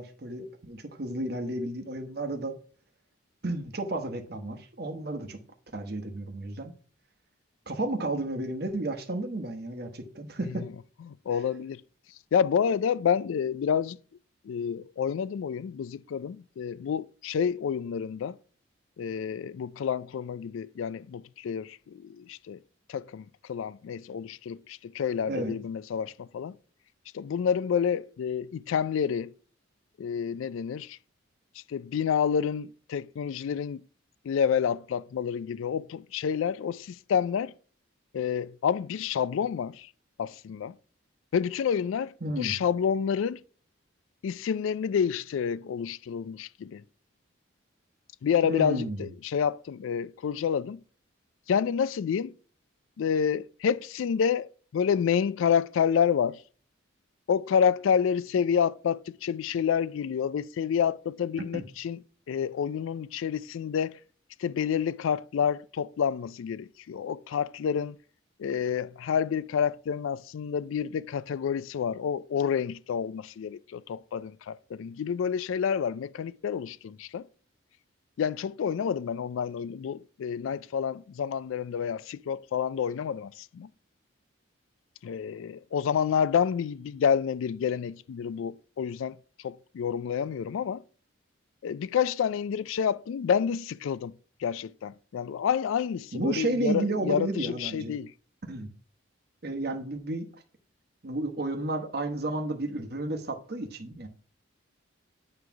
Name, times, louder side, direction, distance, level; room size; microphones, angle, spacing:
voice 1, 0.0-2.5 3.4-5.4 5.7-6.7 7.7-10.6 25.3-25.6 42.2-42.5 48.4-49.0 61.5-61.6 96.1-98.0 98.5-98.7 99.4-100.3 101.0-104.1, right 2 dB, 50° right, 1.0 m, -32 dB
voice 2, 11.1-11.8 12.3-14.0 14.4-18.4 19.0-22.6 22.9-26.6 27.1-29.3 30.0-31.0 31.7-33.8 34.2-37.5 38.1-39.9 40.2-40.8 41.3-43.4 44.2-46.8 48.2-50.8 51.5-52.3 53.0-54.5 54.7-56.4 57.3-62.0 62.3-64.0 64.4-68.0 68.4-77.3 78.2-83.7 85.0-89.2 89.4-90.8 91.6-94.1 94.4-98.1, left 7 dB, 80° left, 0.3 m, -29 dB
9.2 x 3.2 x 5.8 m
head